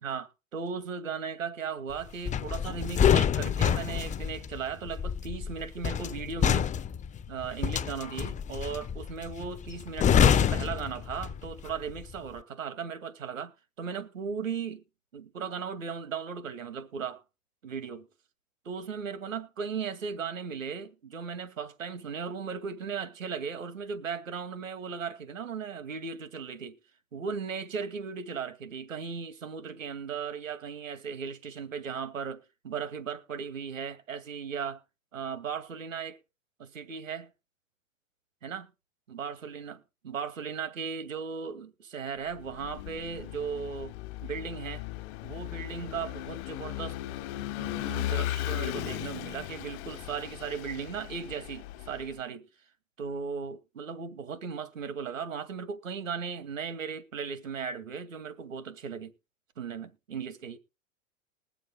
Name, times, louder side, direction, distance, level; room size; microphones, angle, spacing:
voice 1, 0.0-6.7 7.3-13.5 13.8-14.8 15.1-17.2 17.6-18.1 18.6-26.8 27.1-34.8 35.1-36.2 36.6-37.3 38.4-38.7 39.1-44.0 44.2-44.8 45.2-47.0 47.6-52.5 53.0-59.1 59.6-60.6, right 6 dB, 85° right, 2.3 m, -37 dB
sound 1, 2.3-11.6 11.9-12.2, left 8 dB, 20° left, 0.6 m, -27 dB
Vehicle / Engine, 42.3-52.1, left 15 dB, 55° left, 1.3 m, -37 dB
21.0 x 7.6 x 3.9 m
hypercardioid pair, 95°, 38 cm